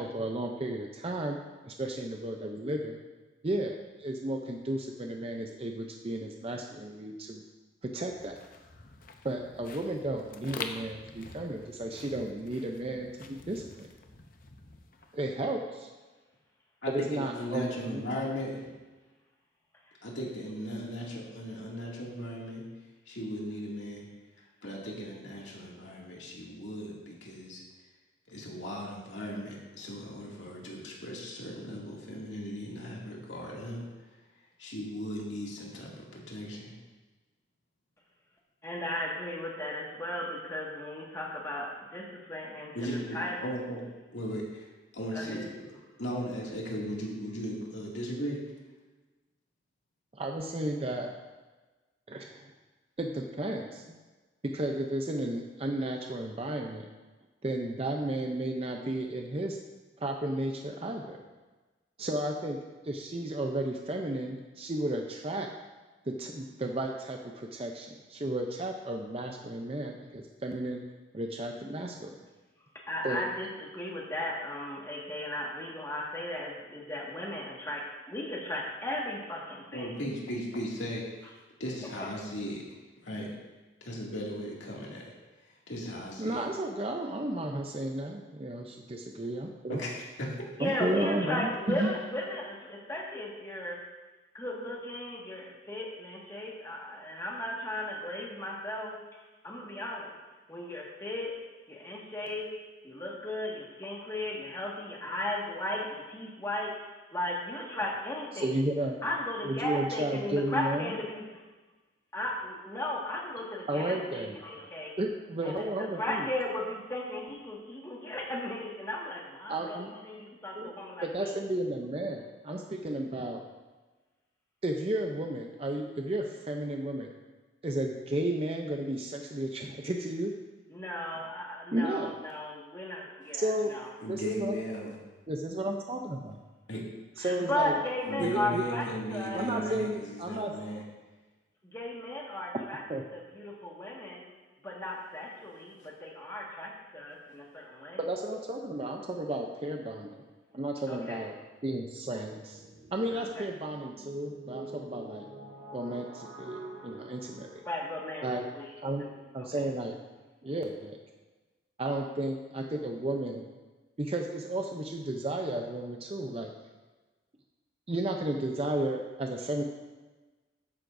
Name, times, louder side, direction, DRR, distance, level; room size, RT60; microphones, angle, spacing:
voice 1, 0.0-1.4 1.6-3.0 3.4-7.4 7.8-8.4 9.2-13.9 15.1-15.9 16.9-18.0 50.1-51.1 52.1-52.5 53.0-54.0 54.4-56.9 57.4-59.6 60.0-61.2 62.0-65.5 66.1-70.8 71.1-72.2 73.0-73.2 86.2-89.8 90.6-91.9 108.3-109.0 109.4-110.9 113.7-114.4 115.0-116.3 119.5-119.9 120.5-120.7 121.0-123.4 124.6-127.1 127.6-130.3 131.7-132.2 133.4-133.7 134.1-134.6 135.3-136.4 137.2-137.8 138.2-138.6 139.3-140.5 142.9-143.0 148.0-150.2 150.5-151.3 151.6-152.6 152.9-155.3 155.7-157.6 158.2-158.5 158.8-159.1 159.3-160.0 160.4-161.0 161.8-163.4 164.0-166.5 167.9-169.6, right 1 dB, 30° right, 2 dB, 0.6 m, -33 dB
sound 1, 8.1-15.4, left 4 dB, 45° left, 0.7 m, -46 dB
voice 2, 16.8-18.7 20.0-22.6 23.1-24.1 24.6-27.6 28.3-33.8 34.6-36.8 42.7-43.8 44.1-44.7 44.9-45.7 46.0-48.4 79.7-81.0 81.6-82.6 83.0-83.4 83.8-85.1 85.7-86.4 89.7-90.5 134.0-135.0 136.7-136.8 138.1-140.8, equal, 75° left, -3 dB, 2.4 m, -37 dB
voice 3, 38.6-43.4 45.1-45.5 72.9-79.9 90.6-93.8 94.3-99.0 99.4-100.1 100.5-101.3 101.7-102.5 102.8-106.7 107.1-108.6 109.0-111.2 112.1-115.0 115.4-121.3 130.7-133.9 137.2-139.7 141.7-142.8 143.1-144.3 144.6-148.0 150.9-151.2 153.1-153.3 157.7-158.3 158.5-158.7 159.0-159.1 159.5-159.7, left 1 dB, 15° left, -3 dB, 1.7 m, -36 dB
sound 2, 152.5-157.5, right 2 dB, 65° right, 2.1 m, -46 dB
13.0 x 9.5 x 2.6 m, 1.2 s
head